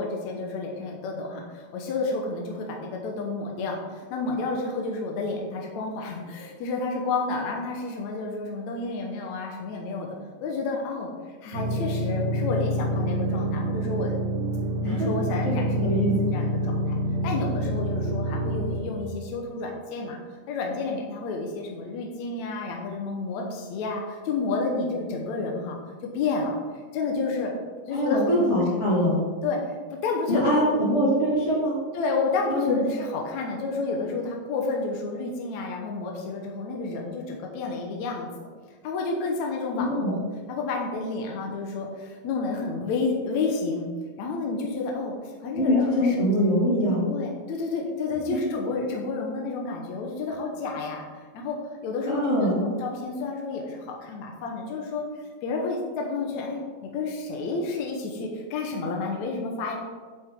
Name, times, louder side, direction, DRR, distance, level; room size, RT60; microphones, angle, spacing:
voice 1, 0.0-11.1 11.4-14.2 14.9-15.9 16.3-17.0 17.2-20.2 20.5-25.8 26.1-26.6 26.9-27.5 27.9-29.0 29.4-30.7 31.9-38.3 38.6-40.2 40.5-43.9 44.2-46.3 47.1-51.1 51.3-51.6 51.8-59.8, left 3 dB, 65° left, 0 dB, 2.0 m, -30 dB
sound 1, 11.5-18.8, right 1 dB, 85° right, 3.2 m, -27 dB
voice 2, 15.4-16.1 27.9-29.2 30.3-31.8 32.5-32.8 39.8-40.1 45.5-47.0 52.0-52.6, equal, 25° left, -9 dB, 1.6 m, -23 dB
11.0 x 7.8 x 3.7 m, 1.5 s
omnidirectional pair, 4.2 m